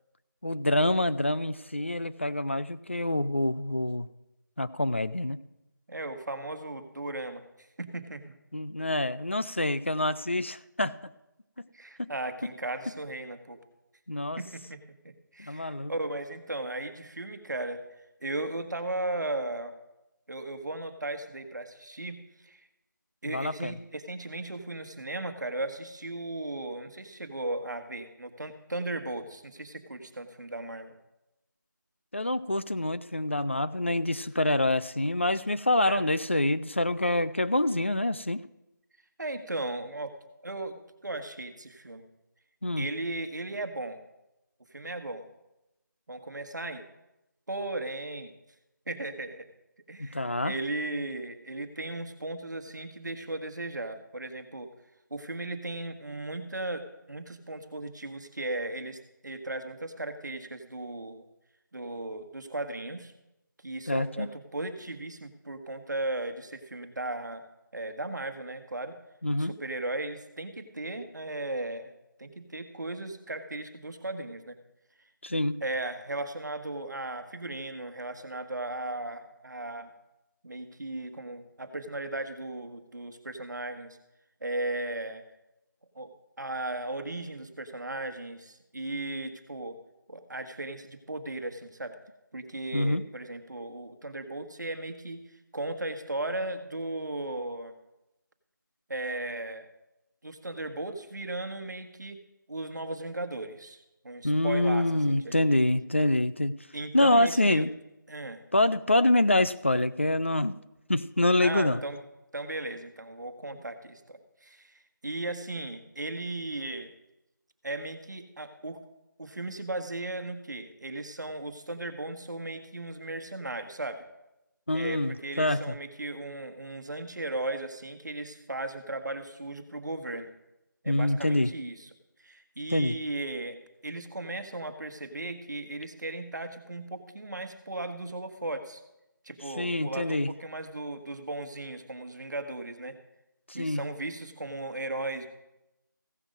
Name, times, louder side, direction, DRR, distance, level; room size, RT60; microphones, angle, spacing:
voice 1, 0.4-4.1 4.6-5.4 8.5-10.9 14.1-14.4 15.5-15.9 23.3-23.7 32.1-38.4 42.6-42.9 50.0-50.5 63.9-64.3 69.2-69.5 75.2-75.6 92.7-93.0 104.2-106.5 106.9-107.7 108.5-110.6 110.9-111.8 124.7-125.6 130.9-131.5 132.7-132.9 139.6-140.3 143.6-143.8, left 1 dB, 35° left, 14 dB, 0.4 m, -26 dB
voice 2, 5.9-8.3 11.7-13.6 14.4-14.8 15.0-17.8 18.2-19.8 20.3-22.6 23.2-30.9 35.8-36.0 39.2-40.2 40.4-42.1 42.8-44.0 44.7-45.3 46.1-46.8 47.5-48.3 48.9-49.5 49.9-54.7 55.1-61.2 61.7-63.1 63.6-67.4 67.7-68.9 69.4-71.9 72.2-74.6 75.6-79.9 80.4-84.0 84.4-85.3 85.9-86.1 86.4-89.8 90.1-92.0 92.3-95.2 95.5-97.7 98.9-99.7 100.2-102.2 102.5-105.6 106.7-107.7 108.1-108.4 111.4-112.1 112.3-116.9 117.6-118.8 119.2-124.0 124.7-130.3 130.8-131.9 132.2-133.6 133.8-138.8 139.2-143.0 143.5-145.3, right 2 dB, 60° right, 7 dB, 1.4 m, -36 dB
16.0 x 6.0 x 5.1 m, 0.91 s
figure-of-eight pair, 175°, 11 cm